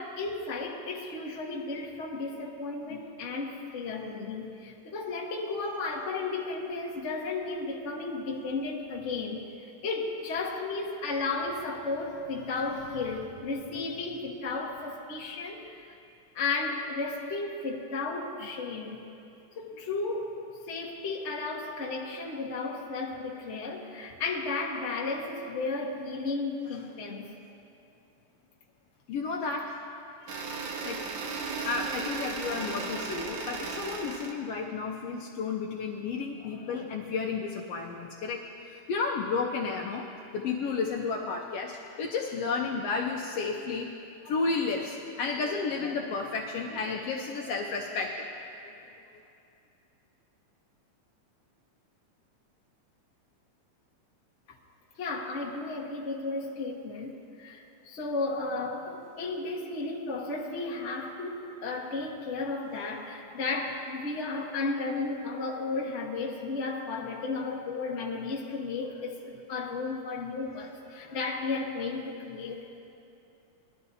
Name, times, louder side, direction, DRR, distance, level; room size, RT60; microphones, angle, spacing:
voice 1, 0.0-9.4 9.8-15.9 16.3-19.0 19.6-20.4 20.7-27.2 30.4-30.8 54.5-54.6 55.0-72.8, left 3 dB, 60° left, -2 dB, 0.7 m, -34 dB
voice 2, 29.1-29.8 30.8-31.0 31.6-40.1 40.3-43.9 44.2-48.4 71.0-71.2, left 4 dB, 75° left, 0 dB, 1.5 m, -32 dB
sound 1, 30.3-34.4, right 4 dB, 80° right, 2.4 m, -35 dB
20.5 x 12.5 x 2.8 m, 2.6 s
omnidirectional pair, 3.4 m